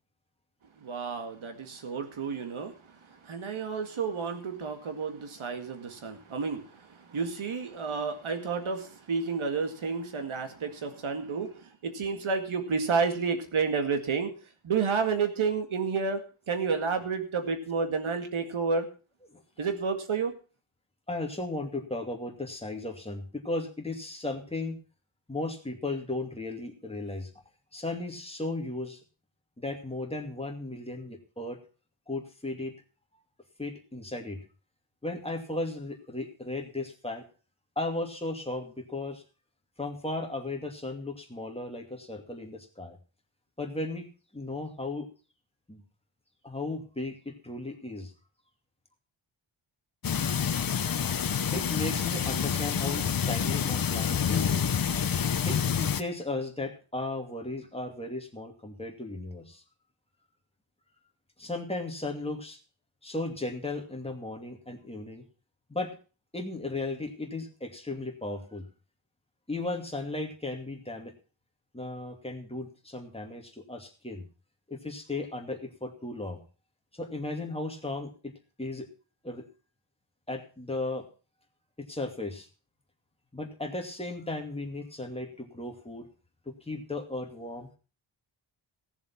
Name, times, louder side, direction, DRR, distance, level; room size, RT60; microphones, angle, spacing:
voice 1, 0.8-2.7 3.2-14.3 14.6-16.2 16.5-18.9 19.6-20.3, right 5 dB, 75° right, 6 dB, 2.1 m, -30 dB
voice 2, 19.3-19.7 21.1-24.8 25.3-27.3 27.7-29.0 29.6-31.6 32.1-32.7 33.6-34.4 35.0-37.2 37.8-39.2 39.8-43.0 43.6-44.0 44.3-45.1 45.7-45.8 46.4-48.1 51.5-54.8 55.5-59.6 61.4-62.6 63.0-65.2 65.7-65.9 66.3-68.6 69.5-71.1 71.7-74.2 74.7-76.4 76.9-78.3 78.6-78.9 79.2-79.4 80.3-81.0 81.9-82.5 83.3-86.1 86.6-87.7, left 2 dB, 10° left, 3 dB, 2.5 m, -35 dB
sound 1, 50.0-56.0, left 7 dB, 45° left, 0.8 m, -28 dB
17.0 x 7.3 x 5.8 m, 0.36 s
wide cardioid pair, 130°, 49 cm